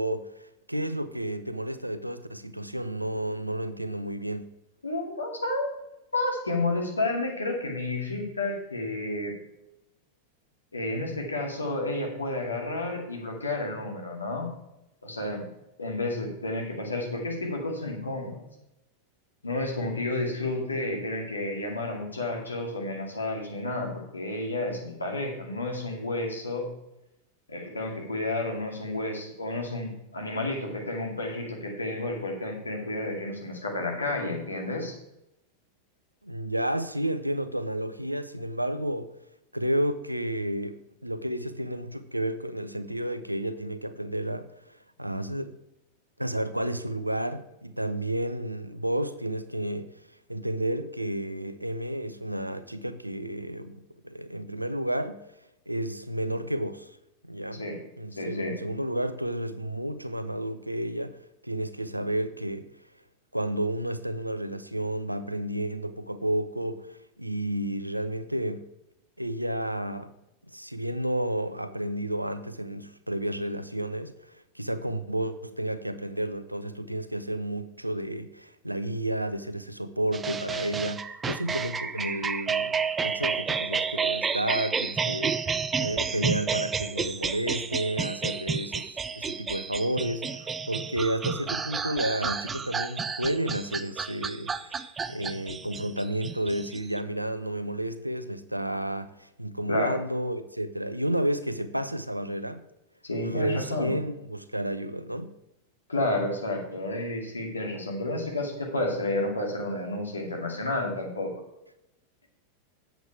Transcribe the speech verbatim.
¿Qué es lo que te molesta de toda esta situación? No, no lo entiendo muy bien. Mm, o sea, más que molestarme, creo que me irrita que eh, en este caso ella puede agarrar y bloquear el número, ¿no? O sea, en vez de tener que pasar eso, porque este tipo de cosas son incómodas. No es como que yo disfrute tener que llamar a muchachos o amenazarlos ni nada, porque ella es mi pareja, no es un hueso eh, que tengo que cuidar, o no es un hueso, o no es un animalito que tengo, un perrito que tengo, el cual tengo que tener cuidado de que no se me escape a la calle, ¿entiendes? Ya sí entiendo tu analogía, sin embargo, creo que lo que dices tiene mucho que ver con el sentido de que ella tiene que aprender a, a hacer- a saber cuál es su lugar y también vos tienes que entender que M es una chica que en primer lugar es menor que vos, ¿ya? Sí, En, sí, se- en sí. segundo lugar, tú eres mucho más maduro que ella, tienes que saber que cuando uno está en una relación va aprendiendo poco a poco y realmente ella, si bien no ha aprendido antes en sus previas relaciones, quizá con vos pues tenga que aprenderlo, entonces tú tienes que hacer mucho de la guía, de ser ese soporte, ese apoyo, eso tienes que tener presente, tienes que prestar atención, tienes que aprender a que no te molesten, a hacerte esos tipos de favores, porque al hacer ese tipo de acciones pueden hacer ese eh, confrontamiento de decir, ya mira, no me molestes, me está Claro, incomodando, etcétera. Y una vez que se pasa esa barrera, sí, tienes razón. recién buscar ayuda, ¿no? Claro, exacto. Ahí sí tienes razón. Pero en este caso, ¿qué puede hacer? Ella no puede hacer una denuncia internacional tampoco.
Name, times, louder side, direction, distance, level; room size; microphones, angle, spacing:
voice 1, 0.0-4.5 36.2-39.1 39.5-45.6 46.2-49.9 50.3-55.2 55.7-56.9 57.2-57.6 58.0-61.2 61.4-62.7 63.3-68.7 69.2-70.1 70.5-102.6 103.2-105.3, right 1 dB, 90° right, 0.6 m, -31 dB
voice 2, 4.8-5.7 6.1-9.4 10.7-14.5 15.0-15.5 15.8-18.4 19.4-26.7 27.5-35.0 57.5-57.8 58.2-58.6 99.7-100.0 103.0-103.9 105.9-111.3, left 2 dB, 80° left, 2.4 m, -31 dB
sound 1, 80.1-97.0, right 6 dB, 20° right, 0.4 m, -31 dB
8.0 x 8.0 x 4.8 m
figure-of-eight pair, 90°, 0 cm